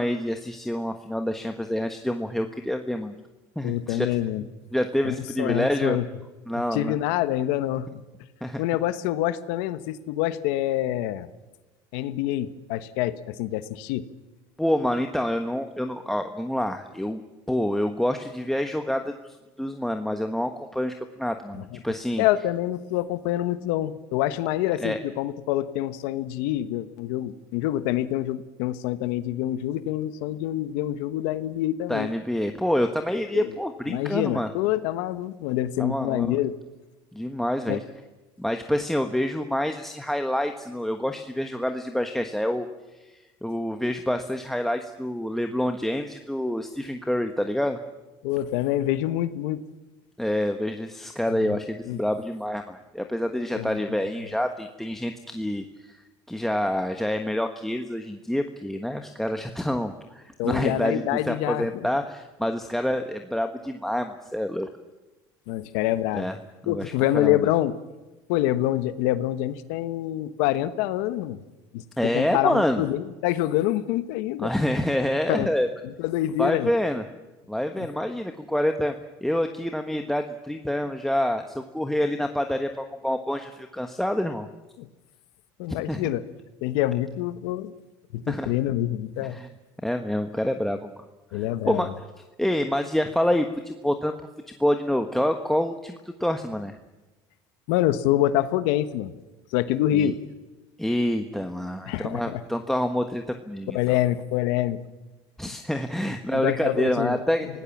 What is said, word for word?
aí de assistir uma final da Champions aí antes de eu morrer, eu queria ver, mano. Eu já, também, já teve esse sonho, privilégio? Sonho. Não, não. Tive nada, ainda não. Um negócio que eu gosto também, não sei se tu gosta, é N B A, basquete, assim, de assistir. Pô, mano, então, eu não, eu não, ó, vamos lá, eu, pô, eu gosto de ver as jogadas dos, dos mano, mas eu não acompanho os campeonatos, mano, tipo assim... É, eu também não tô acompanhando muito, não. Eu acho maneiro, assim, é. como tu falou que tem um sonho de ir um jogo, um jogo também tem um jogo, tem um sonho também de ver um jogo e tem um sonho de ver um jogo da N B A também. Da N B A, pô, eu também iria, pô, brincando, Imagina, mano. Pô, tá maluco, mano, deve ser tá muito maluco. maneiro. Demais, velho. É. Mas, tipo assim, eu vejo mais, assim, highlights, no, eu gosto de ver jogadas de basquete, aí eu, eu vejo bastante highlights do LeBron James e do Stephen Curry, tá ligado? Pô, também vejo muito, muito. É, eu vejo esses caras aí, eu acho eles bravos demais, mano. E apesar deles já estarem velhinhos já, tem, tem gente que, que já, já é melhor que eles hoje em dia, porque, né, os caras já estão então, na idade de se aposentar, já... mas os caras é brabo demais, mano, você é louco. Não, os caras é brabo. É, Pô, vendo o LeBron... Pô, LeBron, LeBron James tem quarenta anos, mano. É, mano. Ele tá jogando muito ainda. É. Vai vendo. Vai vendo. Imagina, com quarenta anos. Eu aqui, na minha idade de trinta anos, já... Se eu correr ali na padaria pra comprar uma pão, já fico cansado, irmão. Imagina. Tem que ir muito... muito treino mesmo. Tá? É mesmo. O cara é brabo, mano. Ele é brabo. Pô, mas... Ei, mas já fala aí, voltando pro futebol de novo. Qual, qual o time que tu torce, mané? Mano, eu sou botafoguense, mano. Sou aqui do Rio. Eita, mano. Então, então tu arrumou treta comigo. Polêmico, polêmico. Não é brincadeira, mano. Até,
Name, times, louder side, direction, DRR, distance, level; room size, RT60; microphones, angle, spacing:
voice 1, 0.0-3.1 3.5-4.1 4.4-6.0 6.5-6.9 8.4-8.6 14.6-17.2 17.5-22.3 24.8-25.0 31.9-34.5 35.8-36.4 37.1-37.8 38.4-42.7 43.0-47.8 50.2-56.0 56.3-64.7 66.1-66.3 66.6-67.4 72.0-72.8 74.4-75.7 76.4-77.0 77.5-78.9 79.2-84.5 85.9-86.0 88.3-88.5 89.3-89.5 89.8-91.0 91.3-91.9 92.4-94.1 94.6-96.7 99.9-100.1 100.8-103.8 105.4-107.5, left 1 dB, 5° left, 5 dB, 1.3 m, -27 dB
voice 2, 3.6-4.4 5.0-6.0 6.7-8.0 8.6-11.3 11.9-14.0 21.6-21.8 22.2-32.1 33.3-33.6 33.9-36.6 37.7-37.8 48.2-49.6 51.3-51.6 51.8-52.0 53.5-53.8 60.4-61.9 65.5-66.3 66.7-67.7 68.3-71.4 71.7-74.5 75.3-75.5 75.8-76.7 77.8-77.9 84.8-84.9 85.6-86.2 86.6-87.7 88.1-89.4 91.3-91.9 97.7-99.1 99.5-100.2 101.9-102.4 103.7-104.8 105.5-105.6 106.3-107.2, left 13 dB, 80° left, 13 dB, 1.2 m, -26 dB
26.5 x 18.5 x 7.3 m, 1.1 s
supercardioid pair, 105°, 11 cm